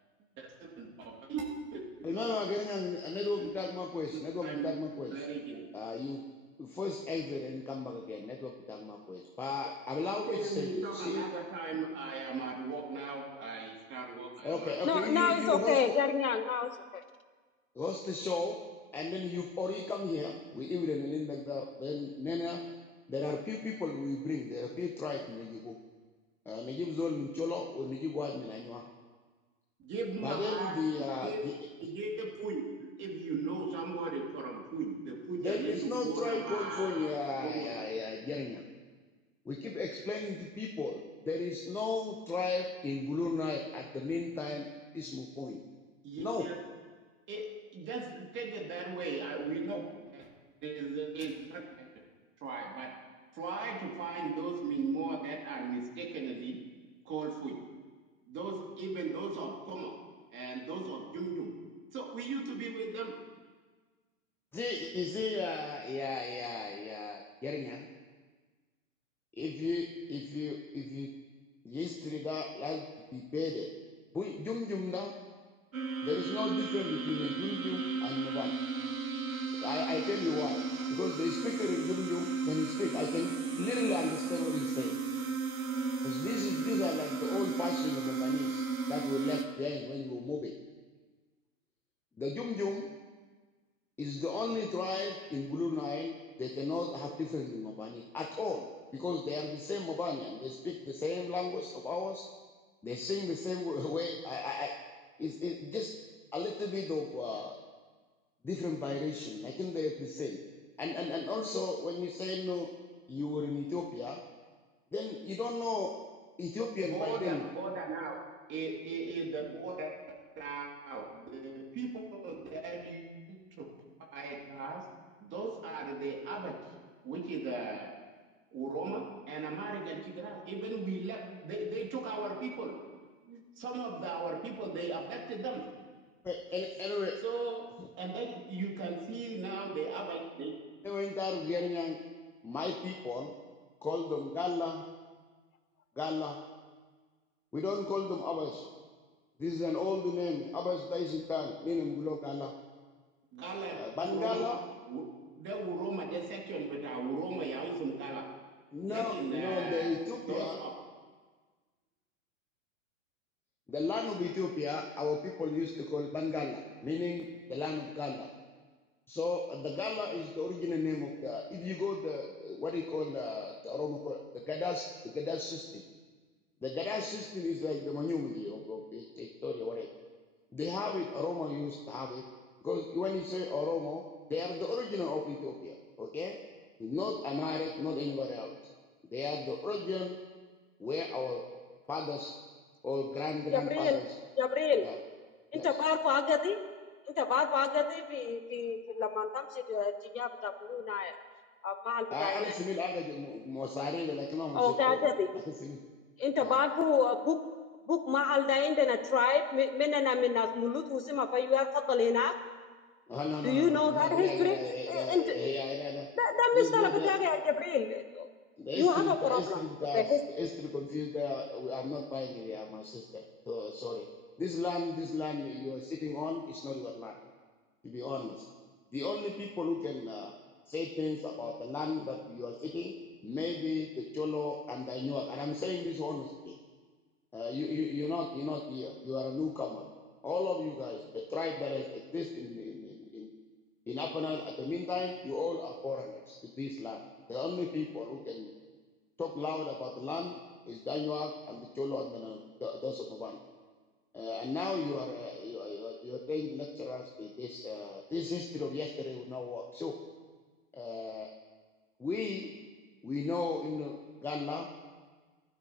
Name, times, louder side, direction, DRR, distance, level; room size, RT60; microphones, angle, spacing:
voice 1, 0.4-2.4 3.4-3.5 4.1-4.8 5.1-5.7 10.0-15.6 29.8-31.5 31.8-37.9 46.0-46.6 47.3-50.3 50.6-51.9 52.4-52.9 53.3-56.6 57.0-57.6 58.3-59.9 60.3-61.5 61.9-63.2 116.8-118.2 118.5-119.9 120.4-123.0 123.3-123.7 124.1-124.8 125.2-126.6 127.0-127.9 128.5-132.8 133.2-135.7 137.2-137.6 138.0-140.6 153.3-154.4 154.9-155.1 155.4-158.2 158.9-160.0 160.3-160.7, right 4 dB, 30° right, 0 dB, 2.4 m, -38 dB
voice 2, 2.0-5.2 5.7-6.2 6.6-11.3 14.4-16.0 17.8-18.6 18.9-22.6 23.1-25.7 26.5-28.8 30.2-31.5 35.4-38.6 39.5-41.0 41.3-44.7 44.9-45.6 46.2-46.5 64.5-67.9 69.4-71.1 71.6-72.8 73.1-73.7 74.1-75.1 76.0-78.5 79.6-80.6 80.9-83.3 83.6-85.0 86.0-88.6 88.9-90.5 92.2-92.9 94.0-96.1 96.4-98.7 98.9-102.2 102.8-104.7 105.2-105.9 106.3-107.5 108.4-110.4 110.8-112.7 113.1-114.2 114.9-115.9 116.4-117.5 136.2-137.1 137.8-137.9 140.8-142.0 142.4-143.3 143.8-144.8 146.0-146.4 147.5-148.6 149.4-152.5 153.7-154.6 158.7-160.6 163.7-168.3 169.1-174.2 174.5-174.8 175.1-175.8 176.6-179.9 180.5-182.2 182.6-184.0 184.3-186.4 186.8-188.5 189.1-190.2 190.8-191.4 191.9-192.3 192.8-194.1 194.8-194.9 195.5-195.7 202.1-205.1 205.6-205.8 206.4-206.6 213.1-216.1 216.5-217.1 218.6-223.0 223.5-224.0 224.4-227.1 227.8-228.4 228.9-230.3 230.7-232.9 233.2-236.5 237.3-239.8 240.2-241.0 241.3-243.3 243.9-247.0 247.3-248.5 249.2-250.3 250.7-253.4 254.1-259.9 260.7-261.3 262.0-262.5 263.0-264.0 264.2-264.7, left 3 dB, 5° left, 0 dB, 0.5 m, -35 dB
voice 3, 14.8-17.0 193.5-194.0 194.4-194.9 195.5-196.6 197.2-201.1 201.6-202.5 204.5-205.3 206.2-207.4 207.9-212.3 213.4-214.6 214.9-215.4 216.2-218.3 218.7-219.6 219.9-220.2, left 7 dB, 85° left, 9 dB, 1.0 m, -29 dB
sound 1, 75.7-89.4, right 4 dB, 80° right, 1.2 m, -35 dB
15.5 x 12.0 x 2.9 m, 1.4 s
hypercardioid pair, 115°, 40 cm